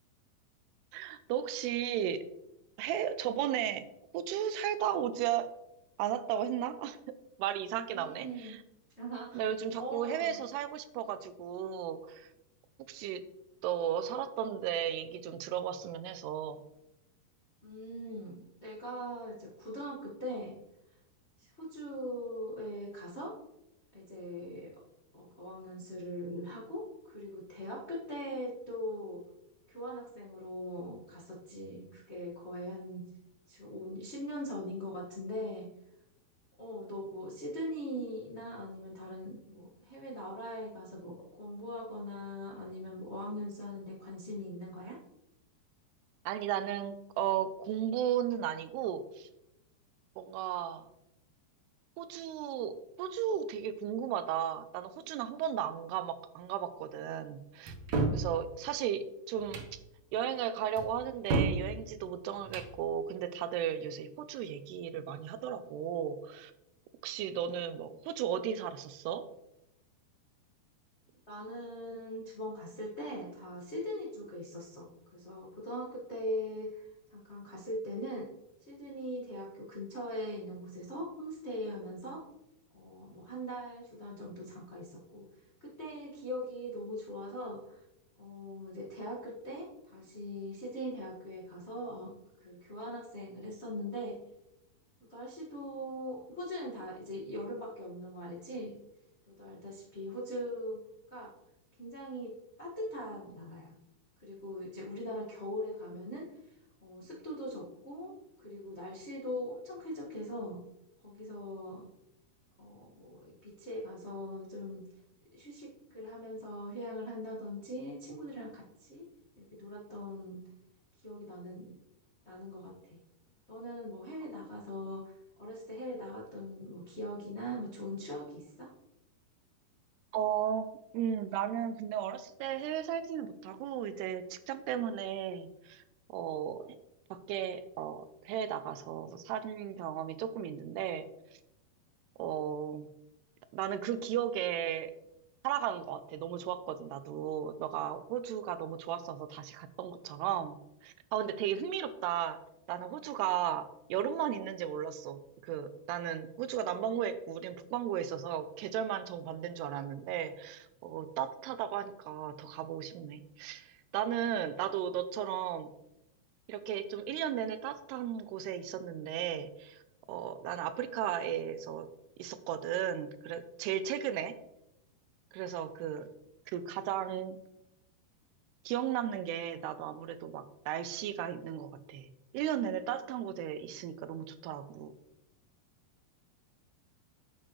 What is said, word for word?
너 혹시 해, 저번에 호주 살다 오지 않았다고 했나? 말이 이상하게 나오네. 음. 나 요즘 자꾸 해외에서 어, 살고 싶어가지고, 혹시 너 살았던데 얘기 좀 들어봤으면 해서. 음, 내가 이제 고등학교 때 호주에 가서 이제 어- 어학연수를 하고 그리고 대학교 때 또 교환학생으로 갔었지. 그게 거의 한 십 년 전인 것 같은데, 어, 너 뭐 시드니나 아니면 다른 뭐 해외 나라에 가서 뭐 공부하거나 아니면 뭐 어학연수 하는데 관심이 있는 거야? 아니, 나는, 어, 공부는 아니고, 뭔가, 호주, 호주 되게 궁금하다. 나는 호주는 한 번도 안 가봤, 안 가봤거든. 그래서 사실 좀 여행을 가려고 하는데 여행지도 못 정하겠고, 근데 다들 요새 호주 얘기를 많이 하더라고. 혹시 너는 뭐 호주 어디 살았었어? 나는 두 번 갔을 때 다 시드니 쪽에 있었어. 그래서 고등학교 때 잠깐 갔을 때는 시드니 대학교 근처에 있는 곳에서 홈스테이 하면서 어, 뭐한 달, 두 달 정도 잠깐 있었고, 그때 기억이 너무 좋아서 어, 이제 대학교 때 다시 시드니 대학교에 가서 그 교환학생을 했었는데, 날씨도 호주는 다 이제 여름밖에 없는 거 알지? 너도 알다시피 호주가 굉장히 따뜻한 나라야. 그리고 이제 우리나라 겨울에 가면은 어, 습도도 적고 그리고 날씨도 엄청 쾌적해서 거기서 어, 뭐 비치에 가서 좀 휴식을 하면서 해양을 한다든지 친구들이랑 같이 이렇게 놀았던 기억이 나는 나는 것 같아. 너는 뭐 해외 나가서 어렸을 때 해외 나갔던 뭐 기억이나 뭐 좋은 추억이 있어? 어, 음, 나는 근데 어렸을 때 해외 살지는 못하고, 이제 직장 때문에, 어, 밖에, 어, 해외 나가서 사는 경험이 조금 있는데, 어, 나는 그 기억에 살아가는 것 같아. 너무 좋았거든, 나도. 너가 호주가 너무 좋았어서 다시 갔던 것처럼. 아, 근데 되게 흥미롭다. 나는 호주가 여름만 있는지 몰랐어. 그, 나는 호주가 남반구에 있고 우린 북반구에 있어서 계절만 정반대인 줄 알았는데, 어, 따뜻하다고 하니까 더 가보고 싶네. 나는, 나도 너처럼 이렇게 좀 일 년 내내 따뜻한 곳에 있었는데, 어, 나는 아프리카에서 있었거든. 그래, 제일 최근에. 그래서 그, 그 가장 기억 남는 게 나도 아무래도 막 날씨가 있는 것 같아. 일 년 내내 따뜻한 곳에 있으니까 너무 좋더라고.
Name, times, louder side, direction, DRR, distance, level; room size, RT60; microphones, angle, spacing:
voice 1, 0.9-2.3 2.8-3.9 4.1-5.5 6.0-8.6 9.3-12.3 12.9-13.2 13.6-16.6 46.3-49.3 50.2-50.9 52.0-57.7 58.1-59.7 60.1-66.5 67.0-69.3 130.1-130.7 130.9-135.8 136.1-136.8 137.1-141.1 142.2-142.9 143.5-144.9 145.4-152.4 152.7-165.7 166.5-169.8 170.1-171.9 172.2-174.3 175.3-176.1 176.5-177.4 178.7-184.9, right 10 dB, 85° right, 12 dB, 2.7 m, -35 dB
voice 2, 7.9-8.6 9.0-9.4 9.8-10.4 17.6-20.5 21.4-23.3 23.9-24.7 25.1-29.2 29.7-33.0 33.5-35.7 36.6-45.0 71.3-78.3 78.7-82.2 82.7-85.3 85.6-87.8 88.2-92.1 92.4-94.1 95.0-98.8 99.3-100.8 101.1-101.3 101.8-102.3 102.6-103.7 104.2-106.6 106.8-108.1 108.4-110.6 111.0-111.8 112.6-114.8 115.3-119.1 119.4-120.4 121.0-121.7 122.2-123.0 123.5-125.1 125.4-128.7, equal, 85° left, -6 dB, 0.5 m, -41 dB
sound 1, 57.7-58.2 59.4-59.7 60.8-61.6 62.4-62.7, right 3 dB, 70° right, 1.6 m, -31 dB
9.9 x 8.2 x 3.1 m, 0.87 s
omnidirectional pair, 4.6 m